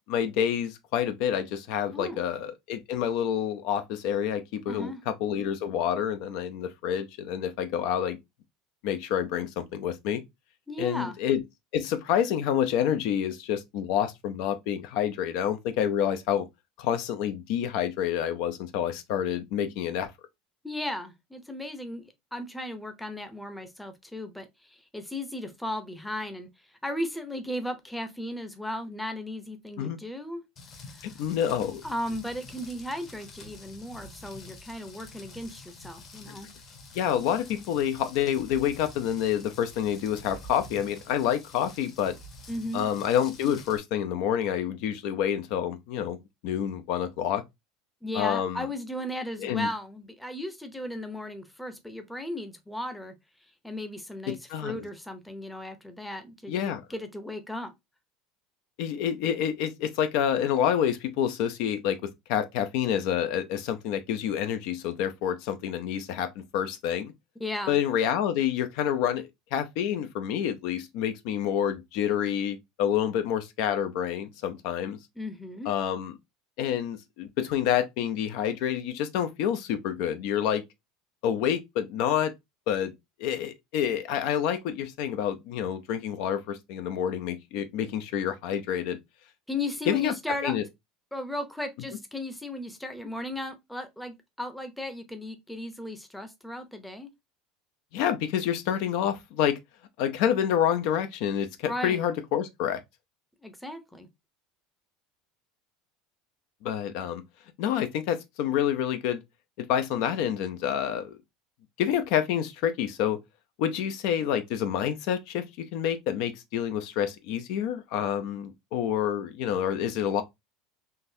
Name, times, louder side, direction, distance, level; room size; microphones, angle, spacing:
voice 1, 0.1-8.2 8.8-10.2 10.8-11.4 11.7-16.5 16.8-20.1 29.8-30.0 31.2-31.8 36.9-42.2 42.7-46.2 46.4-47.4 48.1-48.7 49.4-49.7 54.3-54.9 56.5-56.8 58.8-67.1 67.7-75.0 75.7-76.1 76.6-80.6 81.2-82.3 82.7-82.9 83.2-89.0 89.9-90.1 90.4-90.6 97.9-99.6 100.0-102.8 106.6-107.2 107.6-109.2 109.6-111.2 111.8-113.2 113.6-120.2, left 9 dB, 65° left, 0.5 m, -28 dB
voice 2, 1.9-2.2 4.7-5.0 10.7-11.2 20.6-26.5 26.8-30.4 30.9-31.2 31.8-36.5 42.5-42.9 48.0-53.1 53.6-57.7 67.4-67.8 75.2-75.7 89.5-90.5 91.1-97.1 101.7-102.0 103.4-104.1, left 1 dB, 5° left, 0.6 m, -36 dB
Rain, 30.6-43.8, left 2 dB, 40° left, 1.0 m, -48 dB
3.7 x 2.6 x 2.7 m
supercardioid pair, 130°, 0 cm